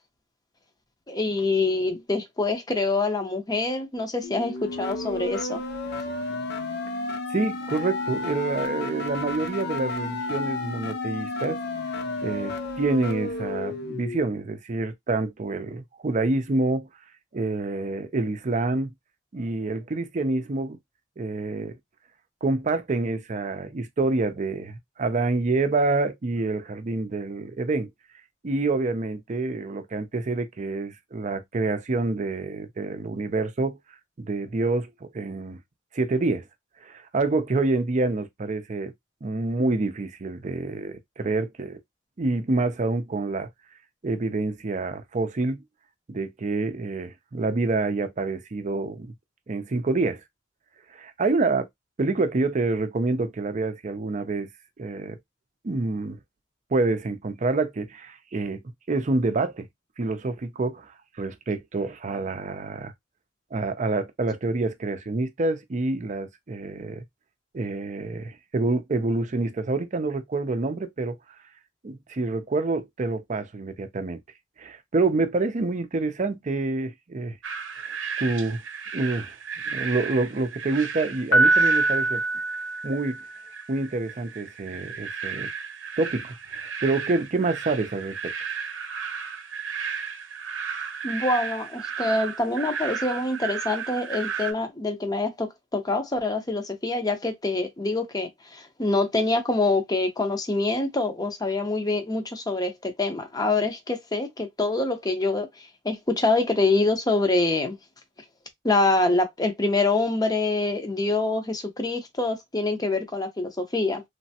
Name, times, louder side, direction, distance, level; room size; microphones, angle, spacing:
voice 1, 1.1-5.6 91.0-107.8 108.6-114.0, left 2 dB, 20° left, 0.7 m, -25 dB
sound 1, 4.2-14.2, left 2 dB, 60° left, 0.5 m, -32 dB
voice 2, 7.3-11.6 12.2-16.9 17.3-18.9 19.3-20.8 21.2-21.8 22.4-27.9 28.4-33.8 34.2-35.6 35.9-36.5 36.8-38.9 39.2-41.8 42.2-43.5 44.0-45.6 46.1-49.1 49.5-50.2 50.9-51.7 52.0-54.5 54.8-55.2 55.6-56.2 56.7-58.6 58.9-59.7 60.0-62.9 63.5-67.0 67.5-71.2 71.8-74.2 74.6-77.4 77.9-78.6 78.9-79.3 79.7-82.2 82.8-83.2 83.7-85.5 86.0-88.3, right 3 dB, 40° right, 0.5 m, -27 dB
sound 2, 77.4-94.5, right 6 dB, 80° right, 0.7 m, -34 dB
Piano, 81.3-83.4, right 2 dB, 80° left, 1.0 m, -22 dB
3.3 x 2.0 x 2.8 m
head